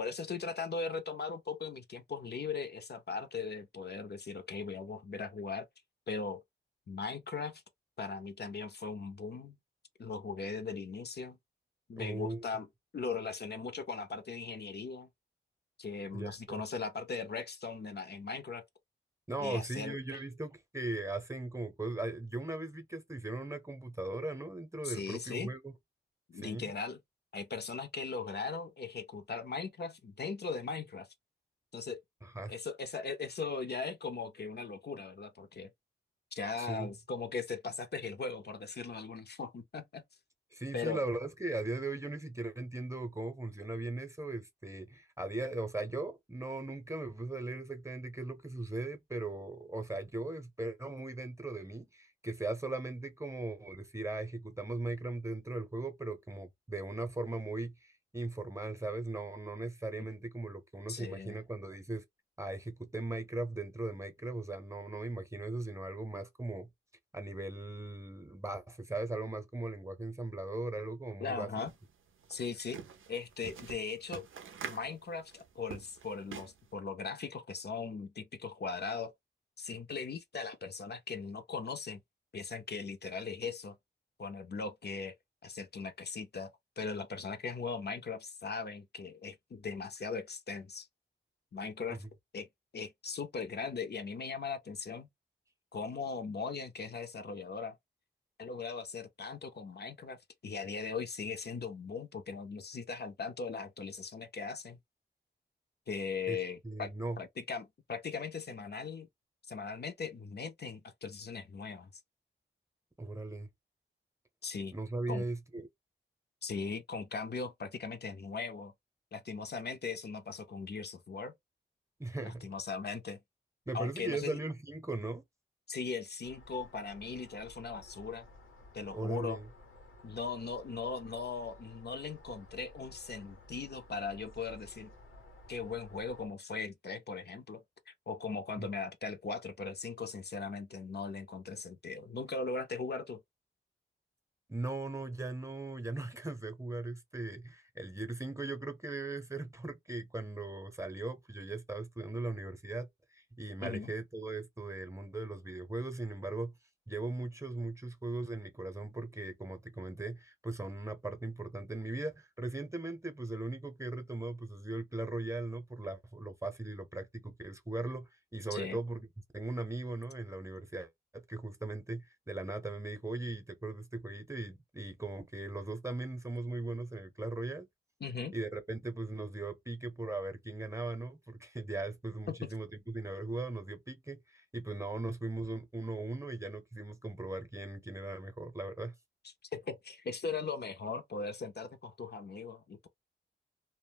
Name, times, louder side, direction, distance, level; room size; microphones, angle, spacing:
voice 1, 0.0-5.7 6.1-6.4 6.9-7.6 8.0-9.6 10.0-11.4 11.9-12.7 12.9-15.1 15.8-18.6 19.4-20.2 24.8-25.5 26.3-27.0 27.3-31.1 31.7-32.0 32.5-35.7 36.3-40.0 40.7-41.0 60.9-61.4 71.2-71.7 72.3-72.8 73.1-74.2 74.6-79.1 79.6-82.0 82.3-83.8 84.2-85.1 85.4-86.5 86.8-90.9 91.5-92.0 92.3-92.5 92.7-95.1 95.7-97.8 98.4-100.2 100.4-104.8 105.9-109.1 109.5-111.9 114.4-114.7 115.1-115.2 116.4-118.7 119.1-121.3 122.2-123.2 123.7-124.4 125.7-128.3 128.7-129.4 130.0-134.9 135.5-143.2 153.6-153.9 168.5-168.8 178.0-178.3 182.3-182.5 189.5-192.9, left 4 dB, 55° left, 0.5 m, -39 dB
voice 2, 12.0-12.4 16.1-16.3 19.3-25.7 26.3-26.7 32.2-32.5 36.6-36.9 40.5-62.0 62.4-66.7 67.1-71.5 91.9-92.1 106.3-106.4 106.6-107.2 113.0-113.5 114.7-115.7 122.0-122.5 123.7-125.2 128.9-129.5 138.6-138.7 144.5-156.5 156.9-169.1 169.3-177.7 178.3-188.9, right 2 dB, 15° right, 0.7 m, -39 dB
sound 1, 71.7-71.8 72.1-76.7, right 6 dB, 85° right, 0.5 m, -46 dB
sound 2, 126.2-136.3, left 1 dB, 85° left, 0.9 m, -56 dB
2.1 x 2.0 x 3.3 m
cardioid pair, 50°, 20 cm